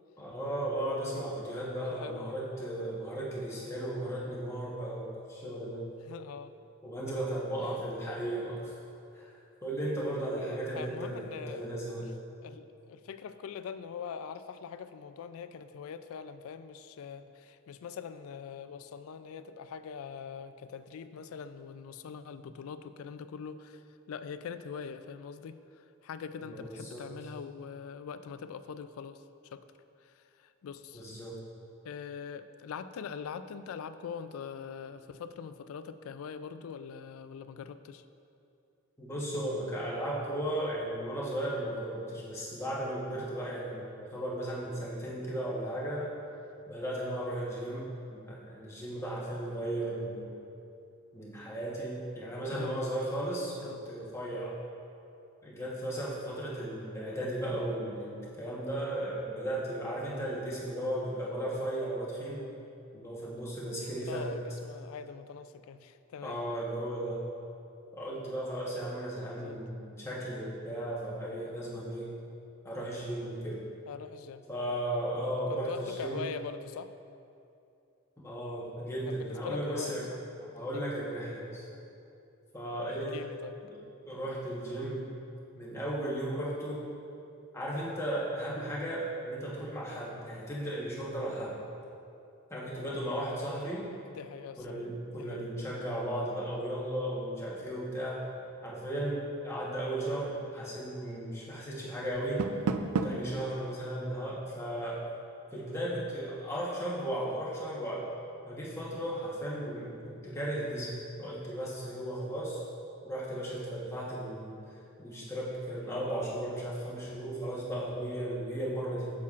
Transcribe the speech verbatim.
اه اه نسمع فيديوهات بقى مهارات، مهارات كريستيانو ومهارات نيمار بقى والشغل ده، اه. وبنزل اطبقها في الحقيقة بقى. قول لي انت برضه عن الحاجات اللي انت فالمهم كنت ان بتعملها زمان. ال- ال- الفكرة في كل ده ان هو عارف احلى حاجة في الموضوع ان هي كانت هوايات فعلا، فاهم؟ مش مش مثلا وصلناها ان هي تبقى حاجة كتدريب مثلا ونوصلها البطولات والكلام ده كله. لا، هي كانت هواية، فاهم قصدي؟ حاجة كده انت بتحب تعملها بالظبط. ووقت ما تبقى فاضي وخلاص، مش اكتر. بص، بالظبط. آه، لعبت لعبت انت العاب قوة وانت في فترة من فتراتك كهواية برضو، ولا ولا ما جربتش؟ بص هو كألعاب قوة يعني من وأنا صغير ما جربتش، بس بعد ما كبرت بقى يعني يعتبر مثلا من سنتين كده ولا حاجة بدأت إن أنا أروح الجيم. يعني الجيم ده حرفيا غير من من حياتي. يعني أنا مثلا وأنا صغير خالص كنت رفيع، جت في مثلا في فترة الإعدادي بقى والكلام ده بدأت يبقى عارف أنت الجسم اللي هو بيبقى ولا رفيع ولا تخين، اللي هو في النص ده سكيني اه، فات. جسم عادي متناسق يعني. تمام. اه اللي هو ده. فقلت بقى خلاص يا عم انا زهقان من شكلي وبتاع، فايه لازم ايه اروح الجيم وكده. هروح الجيم. فا اه كنت رحت واخده كهواية الجيم. برضو، صح؟ اه كان جدا، انا بالنسبة هقول لك لك بس، هواية، صح؟ هقول لك الرحله بس. فايه احكي لي طيب. رحت الجيم من اول يوم رحته. عارف انت اهم حاجه ان انت تروح مع حد، يعني تبدا المشوار ده مع حد. انا كنت بادئ مع واحد صاحبي، دي حقيقة كنا الصراحة، بن... دي كنا حقيقة. بنشجع بعض بقى ويلا ومش عارف ايه وبتاع. حرفيا عدى اول شهر حسيت مش ما حسيتش بحاجه قوي. تاني شهر مثلا ها ف في البدايه كنت اروح شهر واقعد اروح شهر واقعد. فجيت فتره حرفيا كنت كاره جسمي، فقلت بس هو خلاص. رحت يا باشا دفعت ال... الاشتراك، كان اربع شهور مش عارف خمس شهور، وخلاص بقى هي هي المره دي.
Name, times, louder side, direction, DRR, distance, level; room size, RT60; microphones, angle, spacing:
voice 1, 0.2-5.9 6.8-8.8 9.1-9.3 9.6-12.1 26.4-27.0 30.9-31.3 39.0-46.1 46.7-50.3 51.1-54.6 55.4-62.5 62.9-64.3 66.2-67.2 67.9-72.1 72.6-73.6 74.5-76.3 78.2-80.0 80.4-81.7 82.5-83.2 83.7-83.8 84.1-85.1 85.5-86.8 87.5-91.6 92.5-93.9 94.6-98.2 98.6-102.5 103.0-105.0 105.5-108.1 108.5-109.9 110.2-112.6 113.0-114.5 115.0-119.1, right 1 dB, 10° left, -6 dB, 1.1 m, -35 dB
voice 2, 1.9-2.4 6.1-6.5 7.1-7.2 10.7-11.7 12.0-12.1 12.4-23.8 24.1-29.2 29.5-29.6 30.6-31.0 31.8-38.0 52.5-52.9 53.6-53.8 64.1-66.4 69.4-69.6 73.9-74.4 75.5-76.9 79.1-80.2 80.7-80.9 82.9-83.6 94.1-94.8 95.2-95.5, left 6 dB, 75° left, 12 dB, 0.3 m, -43 dB
Door, 102.1-103.3, right 4 dB, 85° right, 0.4 m, -32 dB
8.5 x 7.3 x 2.4 m, 2.7 s
head